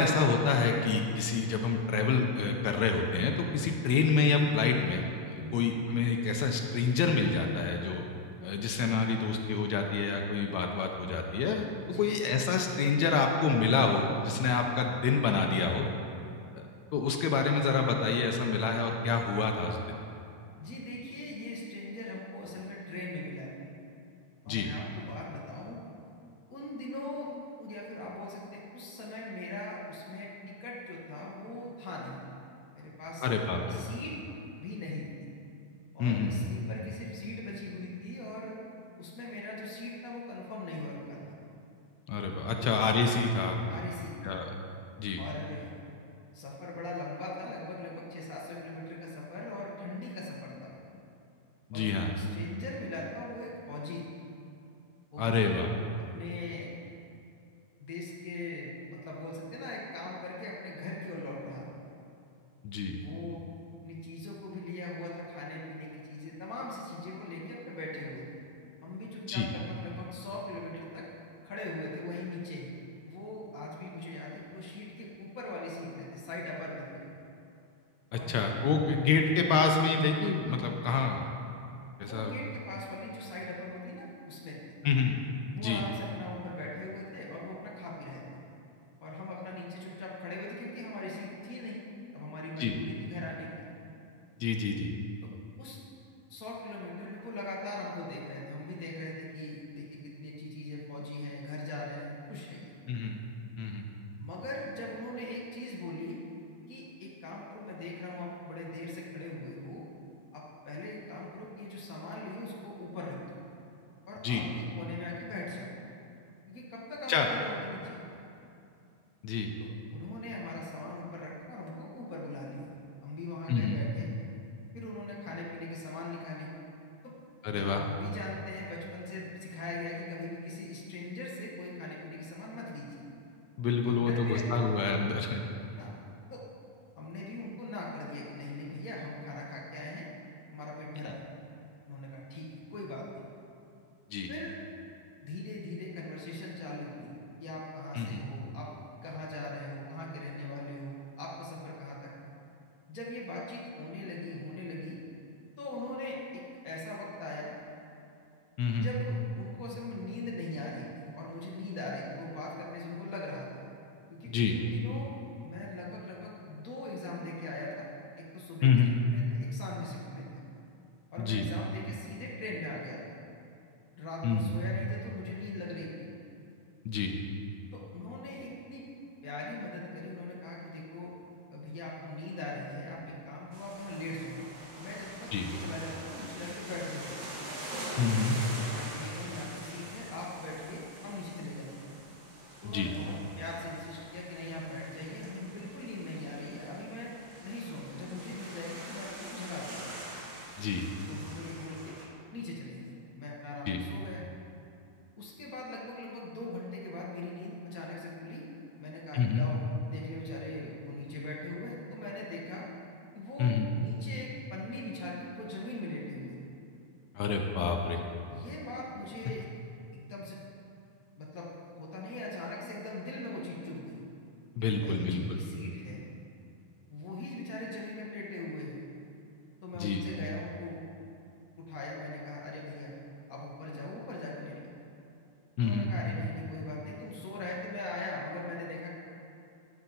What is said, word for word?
ऐसा होता है कि किसी जब हम ट्रैवल अ, कर रहे होते हैं तो किसी ट्रेन में या फ्लाइट में कोई हमें एक ऐसा स्ट्रेंजर मिल जाता है जो अ, जिससे हमारी दोस्ती हो जाती है या कोई बात बात हो जाती है, तो कोई ऐसा स्ट्रेंजर आपको मिला हो जिसने आपका दिन बना दिया हो, तो उसके बारे में ज़रा बताइए, ऐसा मिला है और क्या हुआ था उस दिन? जी देखिए, ये स्ट्रेंजर हमको असल में ट्रेन में मिला है। और जी। मैं आपको बात बताऊँ, उन दिनों या फिर आप बोल सकते हैं उस समय मेरा उसमें टिकट जो था वो था नहीं। मेरे पास अरे बाप रे! सीट भी नहीं थी हुँ, और हुँ। स्लीपर की सिर्फ़ सीट बची हुई थी और उसमें मेरा जो सीट था वो कन्फ़र्म नहीं हो रखा था। अरे वाह! अच्छा आरएसी था आरएसी क्या? जी। और सफ़र बड़ा लंबा था, लगभग-लगभग छह सात सौ किलोमीटर का सफ़र और ठंडी का सफ़र था। और जी जो हाँ। स्ट्रेंजर मिला था वो एक फ़ौजी था। वो अरे वाह! अपने देश के मतलब बोल सकते हैं ना एक काम करके अपने घर की ओर लौट रहा था। जी। वो अपनी चीज़ों को भी लिया हुआ था, खाने-पीने की चीज़ें, तमाम सी चीज़ें वो लेके अपने बैठे हुए थे। हम भी जी। चुपचाप लगभग-लगभग सौ किलोमीटर तक खड़े हुए थे वहीं नीचे ही। वो आज भी मुझे याद है कि वो सीट के ऊपर वाली सीट में थे, साइड अपर में थे। और अच्छा, वो ग गेट के पास में ही थे कि मतलब कहाँ? वो ऐसा गेट के पास वाली जो साइड अपर होती है ना, उसमें थे। हुँ, हुँ। वो जी। आराम से अपना ऊपर बैठे हुए थे और वो अपना खा-पी रहे थे। और हम अपना नीचे चुपचाप खड़े हुए थे क्योंकि हमारी सीट थी नहीं। अब हमारी जी। मजबूरी थी घर आने की। जी, जी, जी। तो उस सौ किलोमीटर में वो लगातार हमको देख रहे थे। हम भी देख रहे थे कि देखिए कितनी अच्छी चीज़ है, फ़ौजी हैं, घर जा रहे हैं, खुश हैं ये। हुँ, हुँ। हुँ, हुँ। मगर जब उन्होंने एक चीज़ बोली कि एक काम करो, मैं देख रहा हूँ आप बड़े देर से खड़े हुए हो, आप पहले एक काम करो कि ये जो सामान लिए हो उसको ऊपर रख दो और जी। आप भी कोने में आके बैठ जाओ, क्योंकि कब तक आप अच्छा। खड़े रहोगे नीचे? जी। तो उन्होंने हमारा सामान ऊपर रखा और हमको ऊपर बुला लिया। हम भी वहाँ हुँ, गए हुँ। बैठे, फिर उन्होंने खाने-पीने के सामान निकाले। तो अरे वाह! आप भी जानते हैं बचपन से सिखाया गया है कि कभी भी किसी स्ट्रेंजर से कोई खाने-पीने के सामान मत लीजिए, बिल्कुल, वो तो डरते घुसा रहते हैं। हुआ है अंदर। हाँ, तो हमने भी उनको ना कर दिया कि नहीं, नहीं भैया हम खाना खा के आए हैं, हमारा पेट भरा है। उन्होंने कहा ठीक है, कोई बात नहीं। जी। फिर धीरे-धीरे कन्वर्सेशन चालू हुई कि आप कहाँ हुँ, से हुँ। हो? आप कहाँ जा रहे हो? कहाँ के रहने वाले हो? आपका सफ़र कहाँ तक है? जब ये बातचीत होने लगी, होने लगी, तो उन्होंने एक ऐसा वक़्त आया हुँ, हुँ। जब उनको असल में नींद नहीं आ रही थी और मुझे नींद आ रही थी, वो बात करने से उनको लग रहा था। क्योंकि जी। उन दिनों मैं लगभग-लगभग दो एग्ज़ाम दे के आया था। एक तो सुबह हुँ, के हुँ। शिफ्ट में थे, एक शाम की शिफ्ट में थे और मैं जी। एग्ज़ाम दे के सीधे ट्रेन में आ गया था। रात हुँ, भर हुँ। सोया नहीं था तो मुझे नींद लग रही थी। जी। तो उन्होंने इतनी प्यारी मदद करी, उन्होंने कहा कि देखो अ, भैया आपको नींद आ रही है, आप एक काम करो, आप वहाँ लेट जाओ। मैं जब तक जी। ट्रेन वाले को नीचे जाके बैठ जाऊँगा। हुँ, हुँ। मेरी यहाँ की सीट है, आप बैठिए, हम नीचे चले जाएँगे। जी। उन्होंने बहुत प्यार से इंसिस्ट किया कि नहीं आप बैठ जाइए, मुझे बिल्कुल नींद नहीं आ रही है, अभी मैं नहीं सोऊँगा, जब मुझे नींद आएगी तो मैं आपको जगा दूँगा। जी। तो बोल बोल के नीचे चले गए। मैं अपना आराम जी। से सो गया। उसके बाद लगभग-लगभग दो घंटे के बाद मेरी नींद अचानक से खुली। मैंने कहा हुँ, कि हुँ। लाओ देख ले बेचारे वो नीचे बैठे हुए हैं। तो मैंने देखा कि वो हुँ, हुँ। नीचे एक पन्नी बिछा के वो ज़मीन में लेटे हुए हैं। अरे बाप रे! ये बात मुझे एकदम से मतलब होता नहीं है, अचानक से एकदम दिल में वो चीज़ चुभ गई कि भाई बिल्कुल, ये जो मेरी बिल्कुल। सीट है, वो ही बेचारे ज़मीन में लेटे हुए हैं। तो मैं जी, उनसे जी, जी। गया, उनको उठाया, मैंने कहा, "अरे भैया आप ऊपर जाओ, ऊपर जाके लेटो।" हुँ, उन्होंने कहा, हुँ। "अरे नहीं, नहीं कोई बात नहीं, तुम सो रहे थे मैं आया मगर मैंने देखा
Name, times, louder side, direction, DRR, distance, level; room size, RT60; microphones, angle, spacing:
voice 1, 0.0-8.0 8.4-11.7 12.0-15.9 16.6-16.7 16.9-20.0 24.5-24.7 33.2-33.8 36.0-36.4 42.1-43.6 44.2-44.5 45.0-45.2 51.7-52.1 55.2-55.7 62.6-63.0 69.3-69.5 78.1-81.3 82.0-82.3 84.8-85.2 85.6-85.8 92.6-92.7 94.4-94.9 102.9-103.2 103.6-103.8 114.2-114.4 117.1-117.3 119.2-119.5 123.5-123.8 127.4-127.8 133.6-135.4 144.1-144.3 148.0-148.2 158.6-158.9 164.3-164.6 168.6-168.9 171.2-171.5 174.2-174.5 176.9-177.1 185.3-185.5 188.0-188.4 192.6-192.9 200.6-200.8 203.7-203.8 209.1-209.5 213.4-213.7 217.2-218.0 224.6-225.2 229.8-230.0 235.6-235.9, left 5 dB, 75° left, 3 dB, 1.9 m, -28 dB
voice 2, 20.6-23.5 24.4-25.8 26.5-27.3 27.6-32.2 32.7-33.2 33.7-34.2 34.6-35.3 35.9-38.6 39.0-41.2 42.6-42.7 43.7-44.3 45.2-45.8 46.3-50.9 51.7-54.0 55.1-55.5 56.1-56.7 57.8-61.6 63.0-63.4 63.8-68.2 68.8-71.0 71.4-72.7 73.0-77.2 78.2-78.5 78.8-78.9 82.0-84.8 85.5-88.2 89.0-91.8 92.1-93.5 95.6-95.8 96.3-102.7 104.2-106.2 106.7-109.8 110.3-113.4 114.1-115.7 116.5-118.0 119.9-122.7 123.0-124.1 124.7-126.5 127.5-133.0 133.9-134.8 135.8-135.9 136.3-136.4 137.0-140.1 140.5-141.2 141.9-143.2 144.3-144.6 145.2-147.1 147.4-148.7 149.0-152.1 152.9-155.0 155.6-157.5 158.7-163.6 164.1-165.1 165.4-167.9 168.2-168.7 169.0-170.3 171.1-173.0 174.0-176.1 177.7-178.8 179.2-181.1 181.5-184.4 184.8-187.3 188.4-191.9 192.6-197.1 197.4-199.9 201.1-202.0 202.3-204.2 205.2-208.4 208.8-209.6 209.9-212.7 213.1-216.3 218.3-219.4 219.9-220.4 221.2-221.5 221.7-224.0 224.6-226.0 226.9-228.8 229.6-230.8 231.6-232.9 233.3-234.7 235.6-238.9, left 2 dB, 50° left, -4 dB, 1.0 m, -40 dB
sound 1, 183.5-202.0, right 1 dB, 55° right, 2.8 m, -44 dB
12.5 x 7.8 x 4.0 m, 2.6 s
omnidirectional pair, 3.4 m